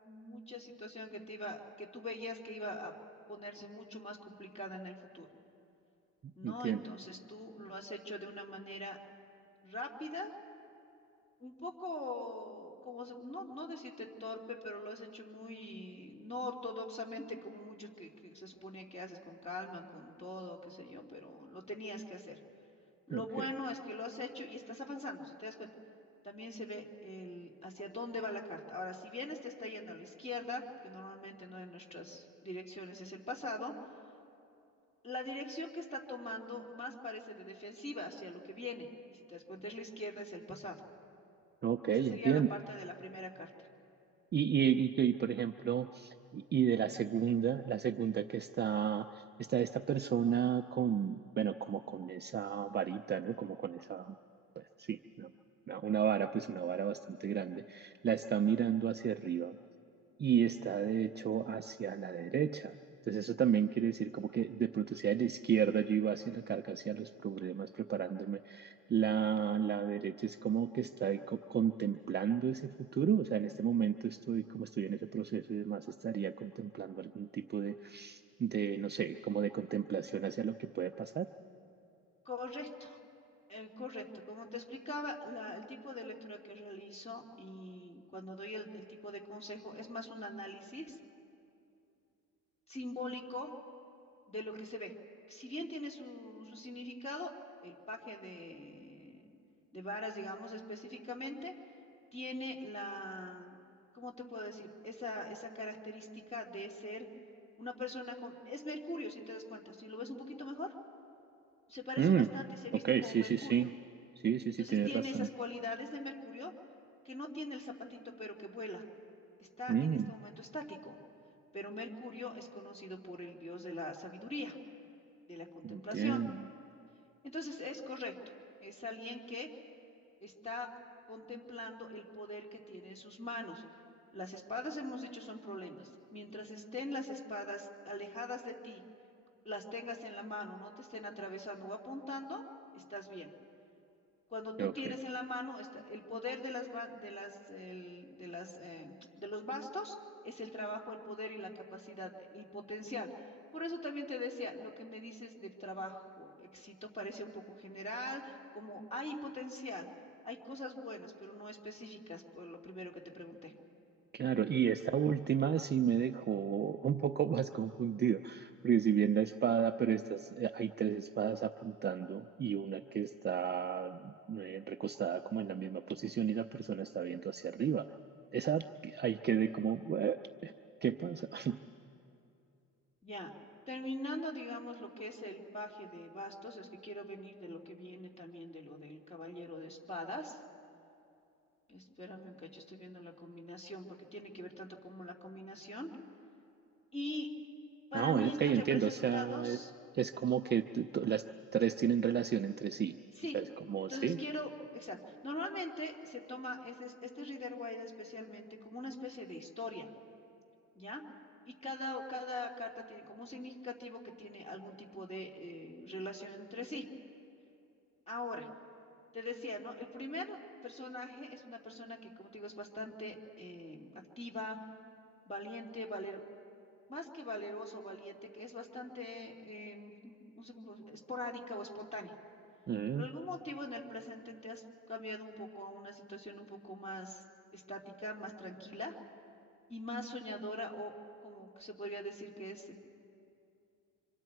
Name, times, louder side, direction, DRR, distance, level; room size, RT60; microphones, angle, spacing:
voice 1, 0.0-2.9 3.3-5.3 6.4-9.0 9.6-10.3 11.4-22.4 23.1-25.7 26.2-33.7 35.0-40.8 41.9-43.5 82.2-83.0 83.5-91.0 92.7-93.5 94.3-94.9 95.3-97.3 97.6-99.3 99.7-101.5 102.1-103.6 103.9-107.1 107.6-110.8 111.7-113.7 114.6-116.5 117.0-118.8 119.4-121.0 121.5-124.5 125.3-126.3 127.2-128.1 128.6-129.5 130.2-130.7 131.1-133.6 134.1-138.8 139.4-142.4 142.7-143.3 144.3-150.0 150.2-159.9 160.2-163.5 183.0-183.3 183.7-190.4 191.7-195.9 196.9-197.3 197.9-199.7 203.2-203.4 203.8-209.9 210.8-211.0 211.5-216.9 218.1-218.5 219.1-224.6 225.3-226.3 226.9-232.1 232.9-237.2 237.5-239.0 239.7-240.9 241.2-242.7, left 1 dB, 20° left, 1 dB, 2.4 m, -43 dB
voice 2, 6.2-6.8 23.1-23.5 41.6-42.5 44.3-54.1 54.6-55.3 55.7-59.6 60.2-62.8 63.0-81.3 112.0-112.3 112.7-113.7 114.2-115.3 119.7-120.1 125.6-126.4 144.6-144.9 164.1-177.9 178.3-180.5 180.8-181.6 197.9-199.6 199.9-201.2 201.5-203.0 203.3-204.2 232.7-233.1, right 8 dB, 30° right, 7 dB, 0.5 m, -33 dB
26.0 x 25.5 x 4.6 m, 2.6 s
cardioid pair, 100°, 35 cm